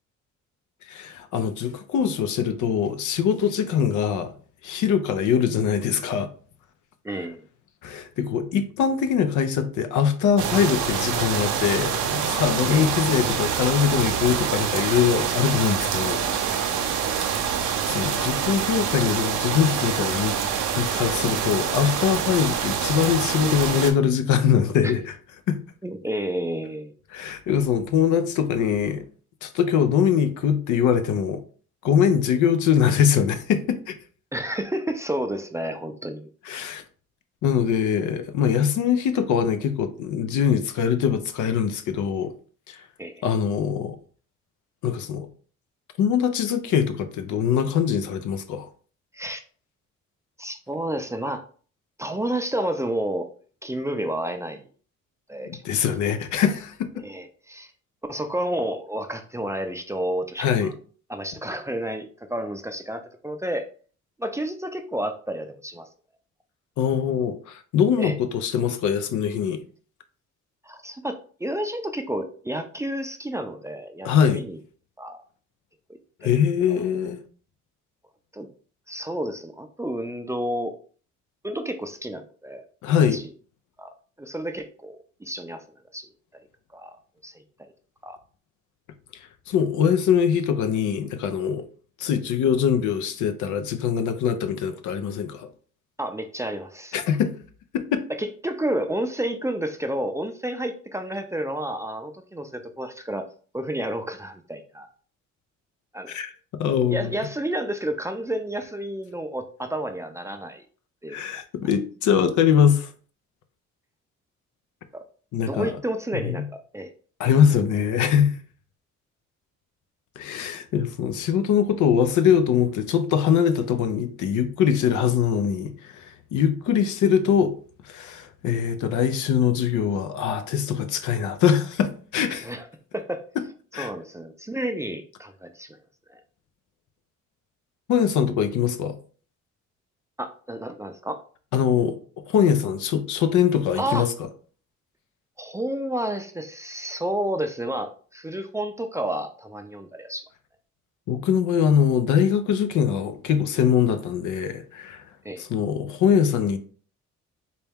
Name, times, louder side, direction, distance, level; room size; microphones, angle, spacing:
voice 1, 0.9-4.3 4.6-6.3 7.1-7.3 7.8-16.3 16.6-17.0 17.9-20.4 20.8-25.1 25.5-25.6 27.1-29.0 29.4-31.4 31.8-33.9 36.4-36.8 37.4-42.3 42.7-42.8 43.2-44.0 44.8-45.3 46.0-48.7 55.4-57.0 60.4-60.7 66.8-69.6 74.0-74.4 76.2-77.2 82.8-83.2 89.5-91.6 92.0-95.5 96.9-97.3 97.7-98.0 106.1-107.1 111.1-112.9 115.3-115.8 116.2-116.4 117.2-118.4 120.2-127.5 127.8-132.5 133.7-133.9 137.9-139.0 141.5-142.0 142.3-144.1 151.1-155.0 155.4-156.6, left 8 dB, 80° left, 0.6 m, -22 dB
voice 2, 7.0-7.4 12.7-12.9 17.0-17.2 24.8-24.9 25.8-26.9 34.3-36.3 43.0-43.2 49.1-49.4 50.4-51.4 52.0-53.3 53.6-54.6 55.3-55.6 57.0-57.7 58.1-60.7 61.1-63.7 64.2-65.9 68.0-68.2 70.6-74.6 75.0-75.2 76.2-76.3 78.3-78.5 78.9-80.7 81.4-82.6 83.1-83.2 83.8-85.6 85.9-86.1 86.7-87.0 87.2-87.4 88.0-88.2 96.0-97.0 98.2-103.2 103.5-104.9 105.9-106.2 106.9-110.6 111.0-111.4 114.9-115.0 115.5-116.9 132.4-132.7 132.9-133.2 133.8-135.8 136.1-136.2 140.2-141.2 143.8-144.1 145.4-150.2 155.2-155.4, right 1 dB, 10° right, 0.4 m, -30 dB
sound 1, 10.4-23.9, right 8 dB, 85° right, 0.6 m, -26 dB
4.1 x 2.3 x 3.4 m
cardioid pair, 90°, 30 cm